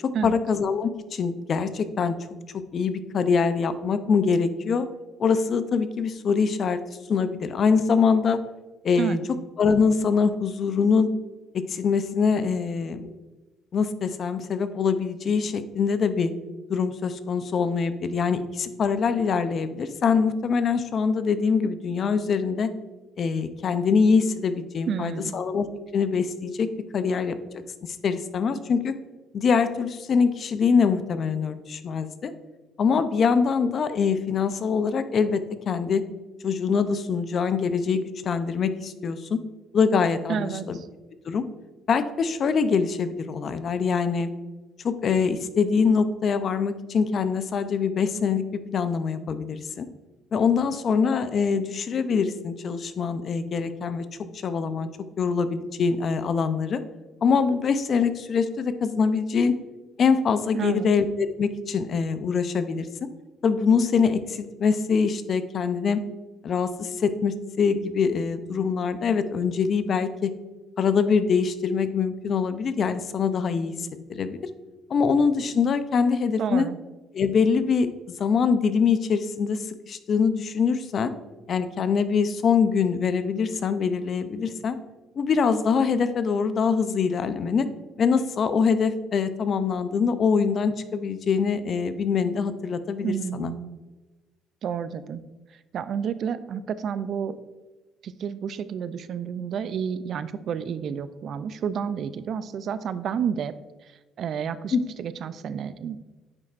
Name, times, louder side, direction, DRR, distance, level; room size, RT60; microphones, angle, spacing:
voice 1, 0.2-2.2 2.7-4.9 5.2-6.8 7.1-8.4 8.8-9.2 9.6-11.1 11.7-13.1 13.7-16.3 16.7-22.7 23.2-25.7 25.9-26.7 26.9-27.4 28.0-28.9 29.3-32.3 32.8-36.0 36.4-39.4 39.7-40.8 41.3-41.4 41.9-44.3 44.8-49.9 50.3-54.0 54.4-54.9 55.2-56.8 57.2-59.5 60.0-62.9 63.4-66.0 66.4-70.3 70.8-73.7 74.1-74.4 74.9-76.7 77.1-81.1 81.5-84.8 85.2-87.7 88.0-93.5 104.7-104.8, left 5 dB, 50° left, 11 dB, 0.5 m, -24 dB
voice 2, 9.0-9.3 24.9-25.4 40.3-40.8 60.5-60.9 76.4-76.8 93.0-93.8 94.6-95.2 95.7-97.4 98.0-103.5 104.2-106.1, right 7 dB, 60° right, 14 dB, 0.3 m, -30 dB
9.6 x 4.3 x 2.5 m, 1.2 s
cardioid pair, 95°, 0 cm